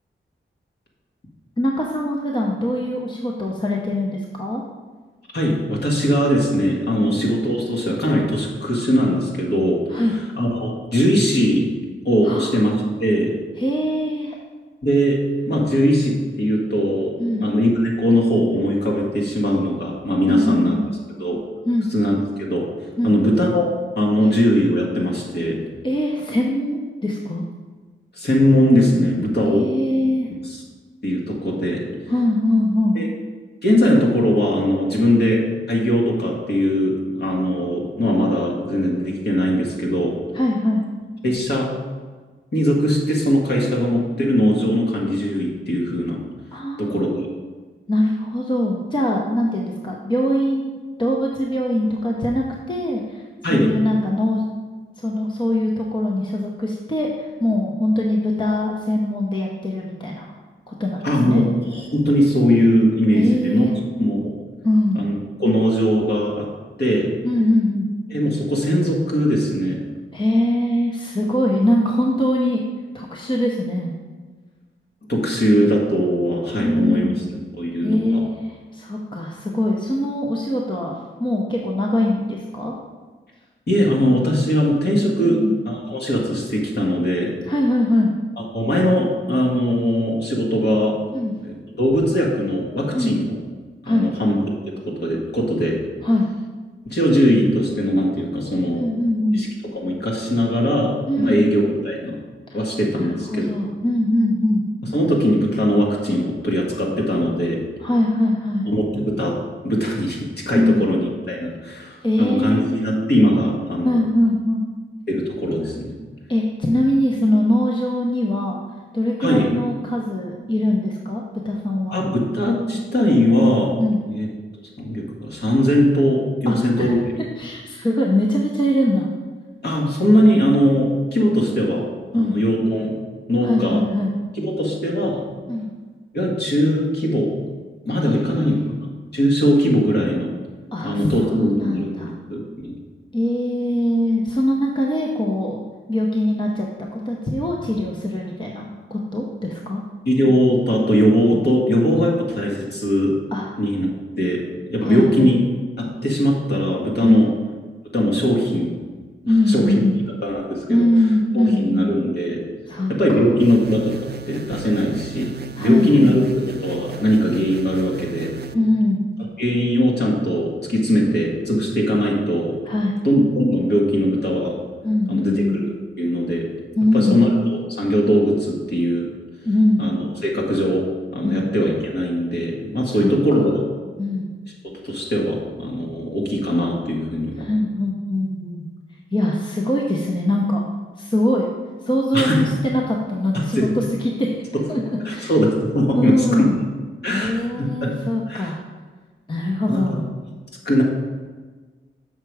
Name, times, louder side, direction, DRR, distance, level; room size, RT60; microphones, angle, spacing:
voice 1, 1.6-4.6 7.0-7.2 9.9-10.1 12.2-12.6 13.6-14.3 17.2-17.5 20.3-20.8 21.7-21.9 23.0-23.1 25.8-27.4 29.5-30.3 32.1-33.0 34.9-35.2 40.3-40.8 46.5-47.2 47.9-50.7 51.0-53.2 53.5-54.4 55.0-60.3 60.7-61.5 63.1-63.7 64.6-65.1 67.2-67.9 70.1-72.6 72.9-73.9 76.6-77.2 77.8-80.9 81.2-82.7 85.2-85.5 87.5-88.1 91.1-91.3 92.9-93.1 93.8-94.1 96.0-96.3 98.7-99.4 101.1-101.5 102.5-102.6 102.9-104.6 107.8-108.6 110.5-110.9 112.0-112.9 113.8-114.7 116.3-118.6 118.9-122.0 123.8-124.0 126.4-126.9 127.4-129.1 131.2-131.3 132.1-132.4 133.4-134.1 135.5-135.7 138.0-138.7 140.7-142.1 143.1-145.6 145.9-149.8 153.3-153.5 154.8-155.3 157.0-157.4 159.3-160.0 160.7-161.8 162.7-163.3 165.6-166.2 168.5-169.0 172.7-172.9 174.8-175.6 176.8-177.2 179.5-179.8 181.2-181.5 182.8-183.1 184.0-184.3 187.4-188.6 189.1-190.6 191.0-191.5 191.8-194.3 194.7-194.8 195.1-195.3 196.0-196.6 197.1-198.6 199.3-200.0, left 1 dB, 25° left, -1 dB, 0.8 m, -22 dB
voice 2, 5.3-10.0 10.4-11.6 12.0-12.7 13.0-13.3 14.8-15.2 15.4-20.7 21.2-21.4 21.9-22.1 22.4-22.6 23.0-23.7 23.9-25.6 28.1-29.6 30.4-30.6 31.0-31.8 32.9-33.1 33.6-35.4 35.7-40.2 41.2-41.7 42.5-46.2 46.8-47.2 53.4-53.7 61.0-61.4 61.7-63.6 64.0-64.3 64.9-65.1 65.4-66.5 66.8-67.1 68.1-69.8 75.1-77.2 77.6-78.2 83.7-85.4 85.6-87.3 88.4-91.0 91.4-93.3 93.8-94.4 94.8-95.8 96.8-98.8 99.3-99.5 99.7-102.2 102.5-103.5 104.8-107.6 108.7-109.3 109.6-110.2 110.5-114.0 115.1-116.0 119.2-119.5 121.9-123.7 124.1-124.3 124.8-127.0 129.6-131.8 132.1-133.0 133.3-133.8 134.4-135.2 136.1-137.3 137.8-138.6 138.8-140.3 140.8-142.8 150.0-153.1 153.6-153.9 154.2-154.4 154.7-155.4 155.8-157.3 157.9-158.8 159.2-159.7 160.2-160.9 161.3-162.4 162.9-163.9 164.3-165.3 165.6-166.2 166.6-168.3 169.4-172.6 173.0-174.5 175.1-175.6 176.0-176.5 176.9-179.1 179.8-180.9 181.1-183.5 184.6-187.5 192.1-192.5 193.3-193.7 195.0-196.1 196.4-196.5 197.0-197.9 198.3-198.5 199.7-200.0 200.6-200.8, equal, 55° left, -2 dB, 1.7 m, -20 dB
sound 1, 163.4-168.5, right 7 dB, 55° right, 0.4 m, -35 dB
6.8 x 5.9 x 4.7 m, 1.4 s
wide cardioid pair, 125°, 21 cm